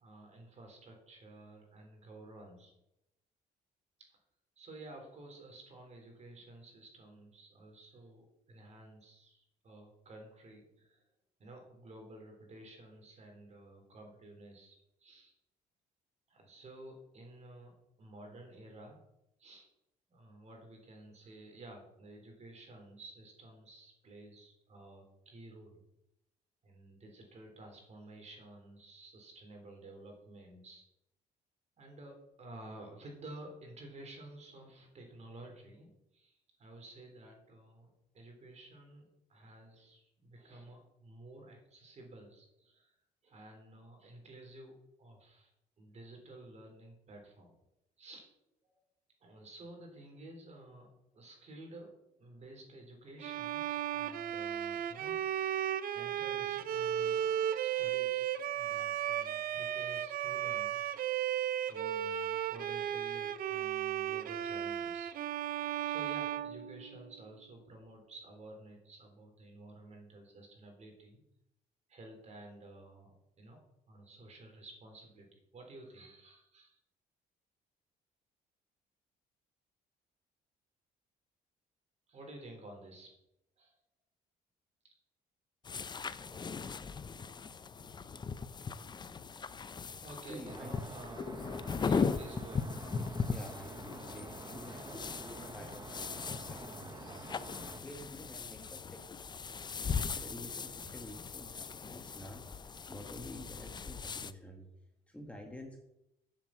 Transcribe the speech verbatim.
uh, infrastructure and governance. So yeah, of course, a strong education systems also enhance a country, you know, global reputations and uh, competitiveness. So in uh, modern era, uh, what we can say, yeah, the education systems plays a key role in digital transformations, sustainable developments, and uh, uh, with the integrations of technology, I would say that uh, education has become uh, more accessible and uh, inclusive of digital learning platform. Uh, so the thing is, uh, skilled based educations and uh, you know interdisciplinary studies that uh, prepare students for uh, for their career and global challenges. So yeah, education also promotes awareness about the environmental sustainability, health, and uh, you know uh, social responsibility. What do you think? What do you think on this? Okay, you know, uh, yeah, please go ahead. Yeah, not only intellectual education through guidance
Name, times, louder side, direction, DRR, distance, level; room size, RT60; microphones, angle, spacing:
voice 1, 0.0-2.7 4.0-4.2 4.6-11.0 11.4-15.3 16.3-19.0 19.4-19.7 20.1-25.8 26.6-30.8 31.8-37.9 38.1-42.9 43.2-45.5 45.8-47.5 48.0-48.3 48.6-48.8 49.2-51.9 52.2-55.6 55.9-57.3 57.6-60.9 61.6-71.2 71.9-73.6 73.9-76.8 82.1-83.1 83.6-83.8 90.0-91.4 91.8-92.8, right 2 dB, 45° right, 2 dB, 3.6 m, -52 dB
Bowed string instrument, 53.2-67.3, right 10 dB, 60° right, 0.6 m, -35 dB
sound 1, 85.7-104.3, left 5 dB, 25° left, 0.5 m, -39 dB
voice 2, 90.3-91.4 91.7-92.1 93.2-99.4 99.7-104.7 105.1-105.8, left 1 dB, 10° left, 2 dB, 1.5 m, -50 dB
sound 2, 90.5-97.8, right 4 dB, 25° right, 1.0 m, -49 dB
7.5 x 7.1 x 7.3 m, 0.85 s
cardioid pair, 100°, 16 cm